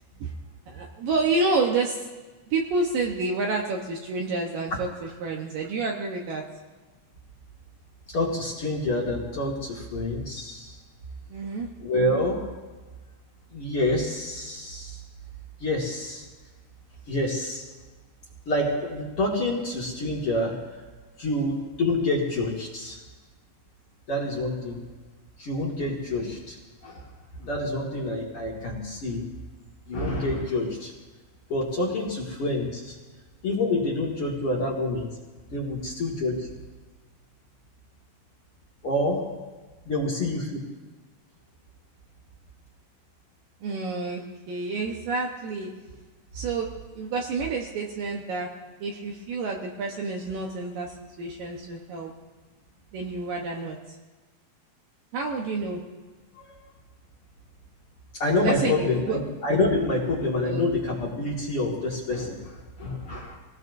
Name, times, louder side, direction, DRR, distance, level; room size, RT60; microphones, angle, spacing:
voice 1, 0.7-2.1 2.5-6.5 11.3-11.7 43.6-45.7 46.3-48.5 48.8-52.1 52.9-54.0 55.1-55.8 58.4-59.2 60.4-60.6, right 3 dB, 70° right, 0 dB, 2.2 m, -29 dB
voice 2, 8.1-10.8 11.8-12.5 13.5-15.0 15.6-16.3 17.1-17.6 18.5-20.8 21.2-23.0 24.1-24.8 25.4-26.6 26.8-27.1 27.3-29.3 29.9-30.9 31.5-33.0 33.4-35.1 35.5-36.6 38.8-39.4 39.9-40.6 56.4-56.6 58.2-63.4, left 2 dB, 45° left, -3 dB, 2.1 m, -27 dB
27.0 x 18.5 x 2.7 m, 1.3 s
omnidirectional pair, 5.4 m